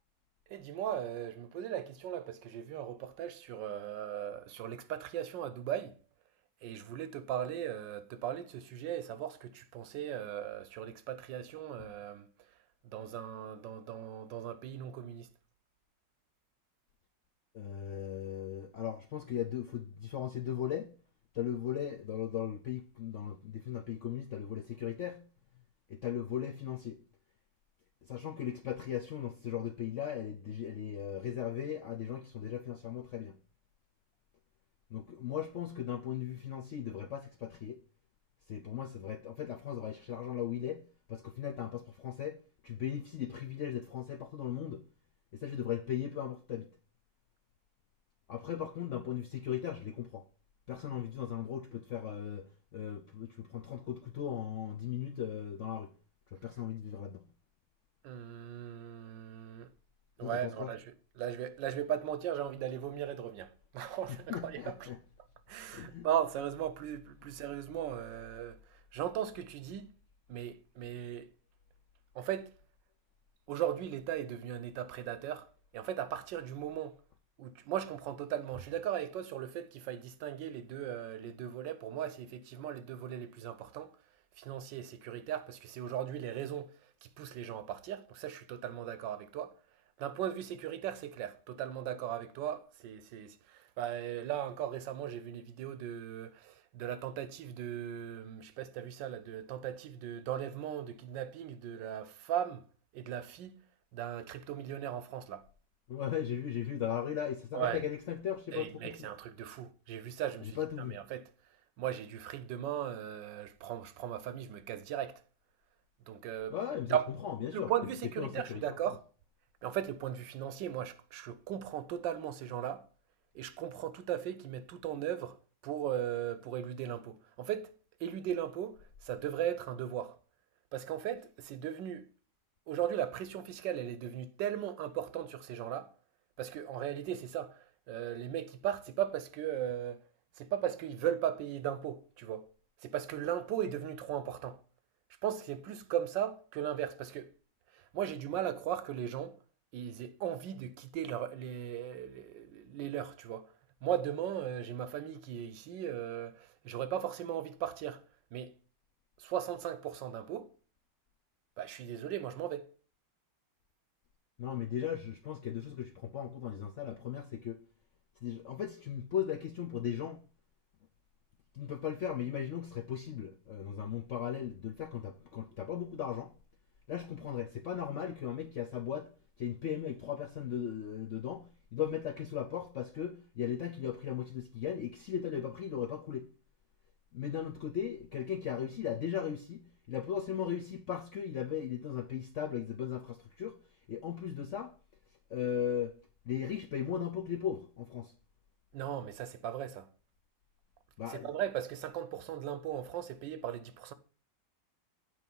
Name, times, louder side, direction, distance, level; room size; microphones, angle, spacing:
voice 1, 0.5-5.9 6.6-12.3 12.8-15.3 58.0-59.7 60.2-60.8 61.2-63.5 63.7-64.9 65.5-68.6 68.9-69.9 70.3-71.3 72.2-72.5 73.5-75.4 75.7-77.0 77.4-83.9 84.4-86.7 87.0-89.5 90.0-102.6 102.9-103.5 103.9-105.4 107.5-107.8 108.5-111.3 111.8-115.1 116.1-116.6 116.9-117.0 117.5-119.0 119.6-122.8 123.3-125.4 125.6-127.7 128.0-128.8 129.0-130.1 130.7-132.0 132.7-135.9 136.4-140.0 140.4-142.5 142.8-144.6 145.2-147.3 147.9-149.4 149.7-153.5 153.8-158.0 158.3-158.5 159.2-160.5 161.6-162.7 198.7-199.9 201.1-203.9, right 10 dB, 90° right, 1.4 m, -37 dB
voice 2, 17.5-20.9 21.3-25.2 25.9-27.0 28.0-33.3 34.9-37.8 38.5-40.8 41.1-42.4 42.6-44.8 45.3-46.7 48.3-50.2 50.7-52.5 52.7-55.9 56.3-57.2 60.2-60.7 64.1-65.0 65.7-66.1 105.9-109.1 110.4-111.0 116.5-119.0 164.4-167.6 168.2-170.2 171.5-176.3 176.9-179.1 179.4-181.5 181.7-186.3 187.1-193.5 193.9-194.7 195.3-195.9 196.3-198.1 201.0-201.4, left 10 dB, 70° left, 0.7 m, -37 dB
8.4 x 4.6 x 5.4 m
omnidirectional pair, 1.9 m